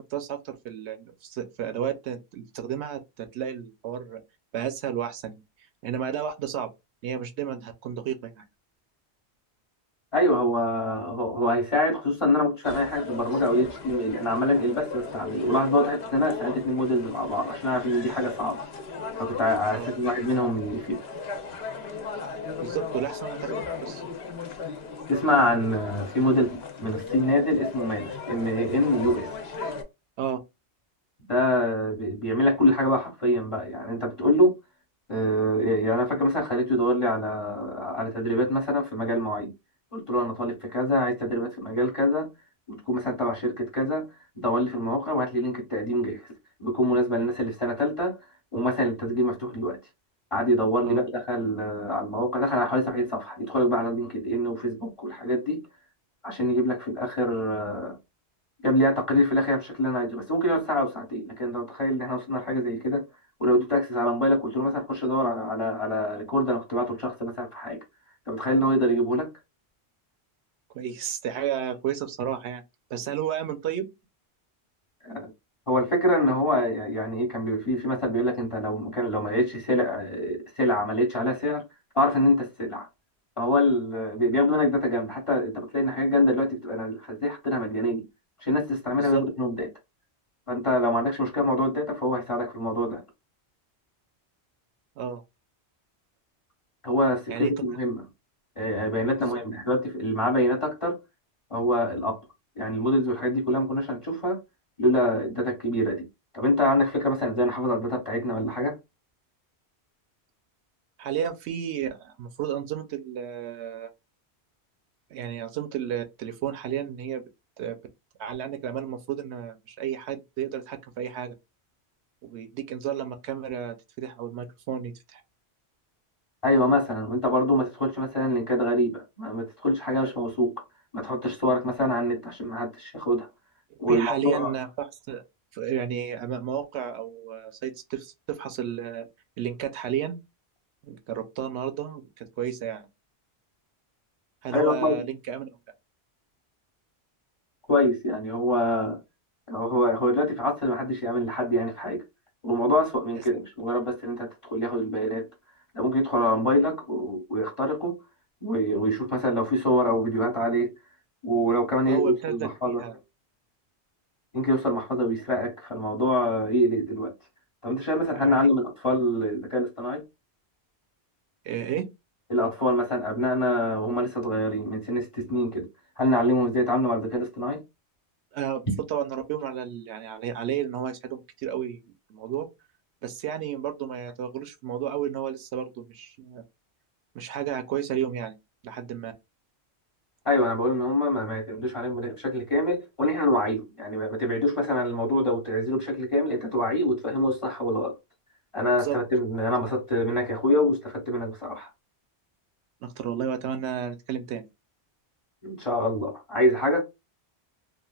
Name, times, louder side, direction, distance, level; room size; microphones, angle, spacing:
voice 1, 0.0-4.2 4.5-5.3 5.8-6.7 7.0-8.4 19.7-19.9 22.6-24.0 30.2-30.4 50.8-51.0 70.7-72.6 72.9-73.9 89.0-89.2 95.0-95.2 97.3-97.5 99.2-99.4 111.0-113.9 115.1-117.2 117.6-117.8 118.2-121.3 122.2-125.2 133.7-135.2 135.5-139.0 139.4-140.2 140.8-142.8 144.4-145.6 161.9-163.0 168.2-168.4 171.4-171.8 178.3-181.8 182.1-182.4 183.0-186.4 187.1-188.4 188.6-189.1 198.8-199.0 202.8-204.5, right 9 dB, 80° right, 0.8 m, -32 dB
voice 2, 10.1-18.6 19.2-21.0 25.1-29.3 31.3-34.5 35.1-39.5 39.9-42.3 42.7-44.1 44.3-46.2 46.6-48.2 48.5-49.8 50.3-55.6 56.2-58.0 58.6-63.0 63.4-67.8 68.3-69.3 75.0-75.3 75.7-81.6 81.9-82.9 83.4-88.1 88.4-89.7 90.5-93.0 96.8-98.0 98.6-101.0 101.5-102.2 102.6-104.4 104.8-106.1 106.3-108.7 126.4-130.5 130.9-133.3 133.8-134.5 144.5-144.9 147.7-149.0 149.5-152.0 152.4-155.3 155.7-158.0 158.4-160.7 161.2-162.8 164.3-167.1 167.6-170.0 172.3-175.7 176.0-177.6 190.2-197.9 198.5-201.7 205.4-206.8, left 1 dB, 30° left, 0.9 m, -25 dB
sound 1, 12.6-29.8, left 5 dB, 70° left, 0.9 m, -36 dB
3.1 x 2.4 x 2.2 m
omnidirectional pair, 1.1 m